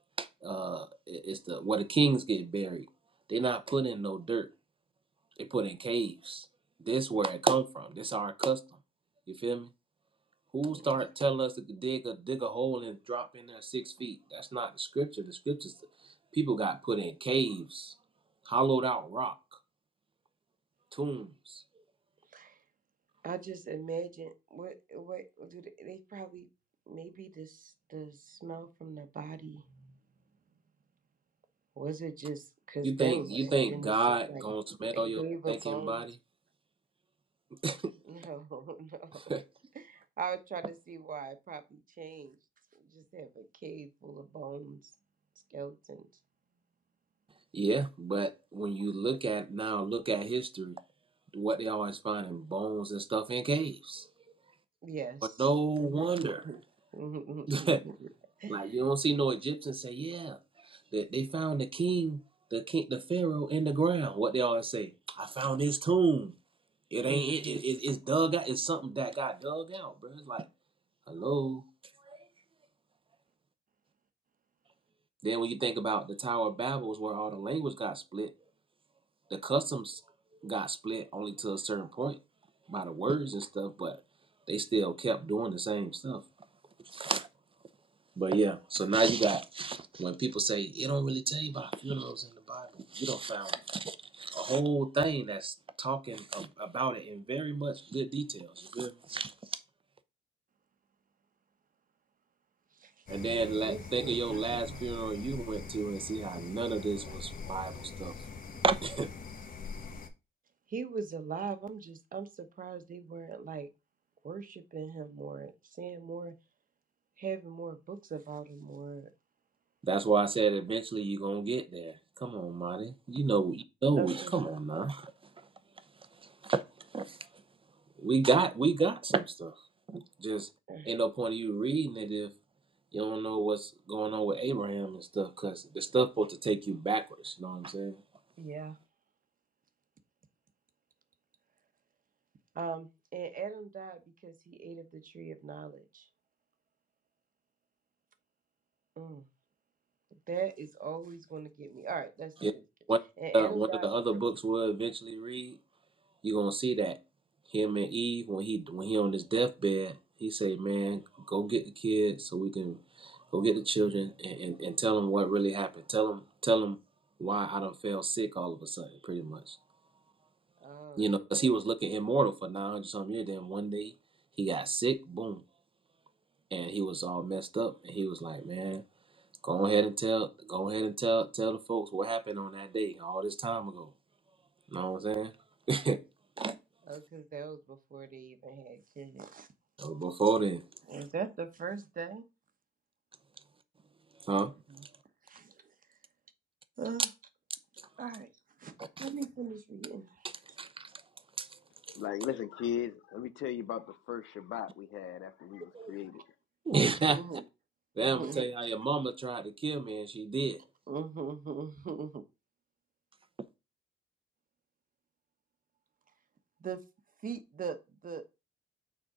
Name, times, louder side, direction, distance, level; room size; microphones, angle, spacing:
voice 1, 0.2-2.9 3.3-4.5 5.4-6.5 6.8-8.6 9.3-9.7 10.5-15.7 16.0-17.9 18.5-19.3 20.9-21.6 32.8-35.2 35.5-36.1 37.6-37.9 39.3-39.4 47.5-50.8 51.3-54.1 55.4-56.4 57.5-57.8 58.5-62.2 62.5-66.4 66.9-70.5 71.1-71.6 72.1-72.2 75.2-78.3 79.3-80.0 80.4-82.2 82.7-84.0 84.5-86.2 86.9-87.3 88.2-99.6 103.1-108.2 108.6-109.1 119.8-125.1 126.4-126.6 126.9-127.2 128.0-129.5 129.9-130.5 130.8-132.3 132.9-138.0 152.4-152.5 152.9-153.0 153.3-155.6 156.2-157.0 157.5-166.8 167.2-169.6 171.0-173.9 174.4-175.4 176.5-178.8 179.4-183.9 184.7-185.3 185.7-186.0 186.4-186.6 189.8-190.6 194.2-194.5 199.0-199.1 200.6-200.9 201.4-201.5 205.7-205.9 206.7-207.2 208.0-210.6, right 4 dB, 25° right, 0.8 m, -31 dB
voice 2, 10.7-11.0 22.3-22.6 23.2-26.5 26.9-30.0 31.8-34.4 35.2-36.0 38.0-39.1 39.7-42.4 42.7-44.8 45.5-46.1 54.8-55.4 55.8-56.6 56.9-58.1 58.4-58.8 67.1-67.6 102.7-104.8 110.7-113.7 114.2-116.3 117.2-119.1 124.0-124.4 130.7-130.9 138.4-138.8 142.5-146.1 149.0-149.3 150.3-152.6 153.2-154.2 170.6-171.1 171.4-171.5 186.8-189.5 190.9-192.2 194.8-194.9 195.2-195.6 196.8-197.1 198.0-198.3 198.6-200.3 206.7-207.4 208.0-208.5 210.9-212.2 216.6-216.8 217.2-218.4, right 6 dB, 45° right, 1.1 m, -40 dB
sound 1, 103.1-110.1, left 5 dB, 45° left, 1.3 m, -43 dB
voice 3, 201.9-206.2, left 10 dB, 75° left, 0.6 m, -37 dB
6.4 x 4.3 x 4.9 m
cardioid pair, 90°, 20 cm